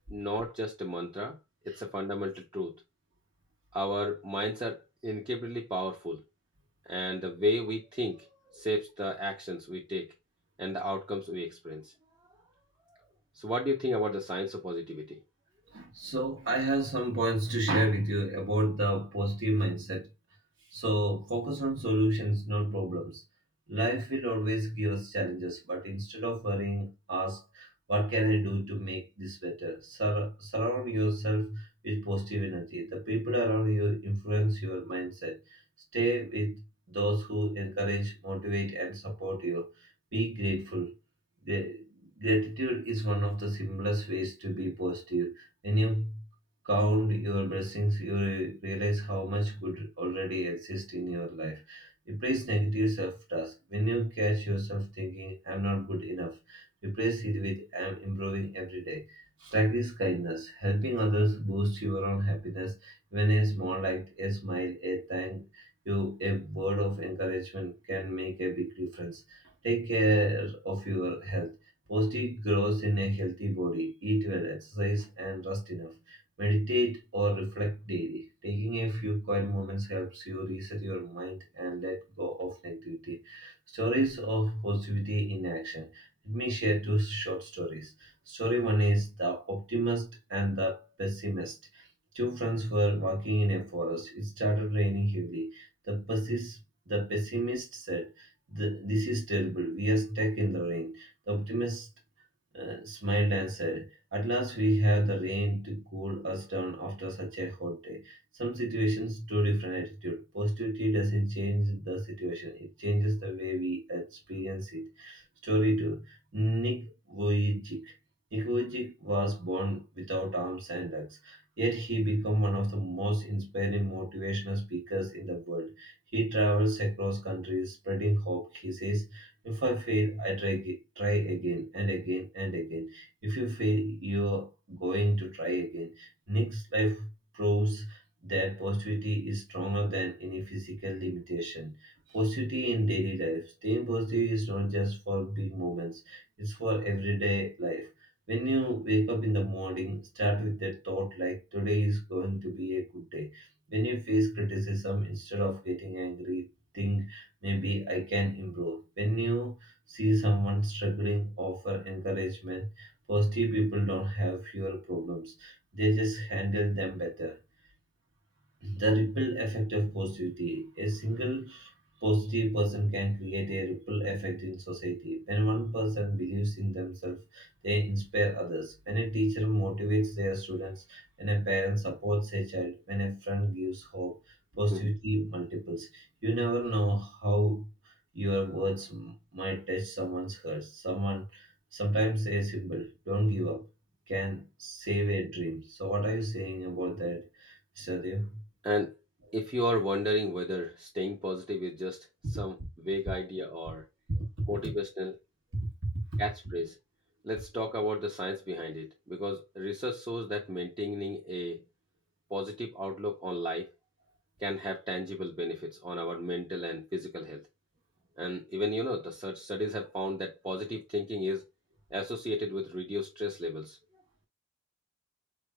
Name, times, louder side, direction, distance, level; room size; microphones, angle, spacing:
voice 1, 0.1-1.4 1.8-2.7 3.7-6.2 6.9-10.1 10.6-11.9 13.3-15.2 184.7-184.8 198.6-198.9 199.3-202.1 202.3-203.9 204.5-205.2 206.2-206.7 207.2-211.6 212.3-213.7 214.4-217.4 218.2-221.4 221.9-223.8, left 1 dB, 25° right, 0.6 m, -33 dB
voice 2, 15.7-20.1 20.7-23.2 23.7-35.4 35.9-36.6 36.9-39.7 40.1-40.9 41.4-46.2 46.6-59.0 59.4-69.4 69.6-71.5 71.9-91.8 92.1-96.6 96.9-101.9 102.5-117.9 118.3-137.1 137.3-147.9 148.3-156.5 156.7-167.4 168.6-171.7 172.0-184.2 184.5-187.7 188.1-191.5 191.7-193.7 194.1-198.4 202.3-202.4 204.1-204.5 205.5-205.7 205.9-206.2, right 1 dB, 90° right, 1.1 m, -31 dB
4.3 x 3.2 x 2.2 m
head